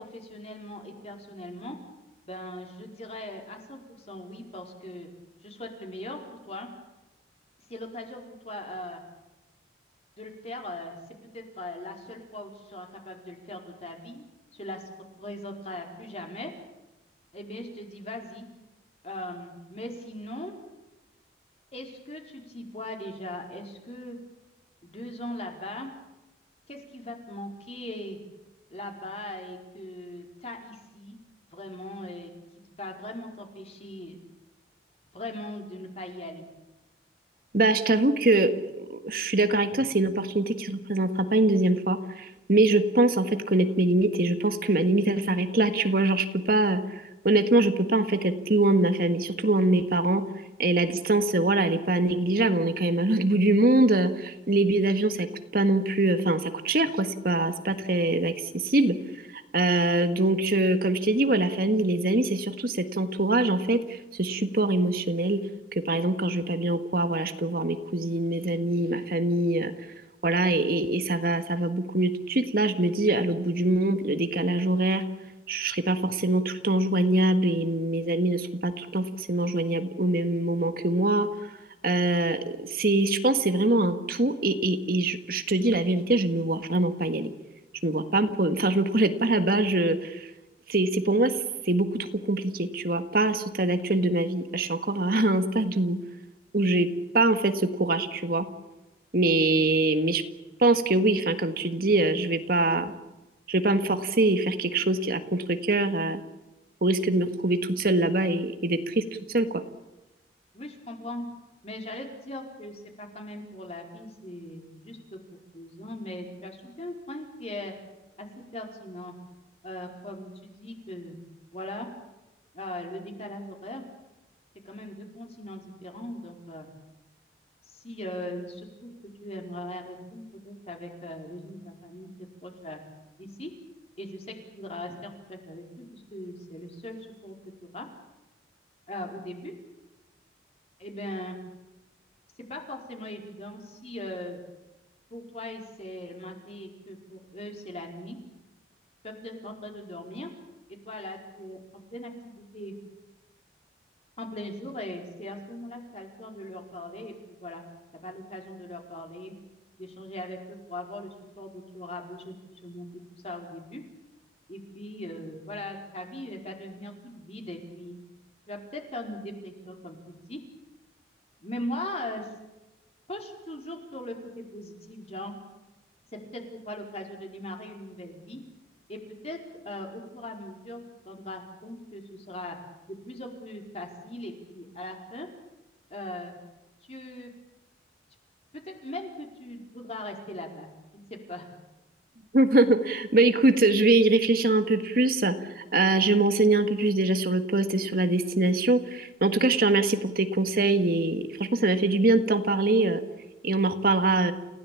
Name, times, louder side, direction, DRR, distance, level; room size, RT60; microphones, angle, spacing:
voice 1, 0.0-1.8 2.3-5.1 5.4-6.7 7.7-9.0 10.2-11.0 11.3-14.2 14.5-14.8 15.2-16.5 17.3-18.4 19.0-20.6 21.7-24.2 24.8-25.9 26.7-28.2 28.7-31.2 31.5-34.2 35.1-36.5 110.5-111.2 111.6-115.2 115.5-117.7 118.2-119.1 119.6-121.2 121.5-121.9 122.5-123.9 124.6-126.7 127.7-128.9 129.2-132.1 132.4-132.8 133.2-133.5 134.0-137.4 137.7-137.9 138.9-139.5 140.8-141.4 142.5-144.4 145.1-148.2 149.0-150.3 150.7-152.7 154.2-157.6 157.9-159.3 159.8-162.3 162.6-163.8 164.5-168.0 168.5-170.4 171.4-172.3 173.1-175.3 176.1-178.4 178.9-179.4 179.6-182.6 182.9-185.3 185.9-186.4 186.9-187.3 188.6-191.5, left 1 dB, 35° left, 3 dB, 4.7 m, -39 dB
voice 2, 37.5-38.5 38.8-46.8 47.3-50.2 50.6-55.3 55.5-59.0 59.3-65.4 65.9-69.7 70.2-75.0 75.5-81.3 81.8-87.3 87.8-90.3 90.7-91.4 91.7-96.0 96.5-96.9 97.1-98.5 99.1-100.2 100.6-102.9 103.5-106.2 106.8-109.6 192.3-203.0 203.4-204.3, right 2 dB, 55° right, 9 dB, 1.7 m, -24 dB
29.5 x 16.5 x 8.6 m, 1.0 s
head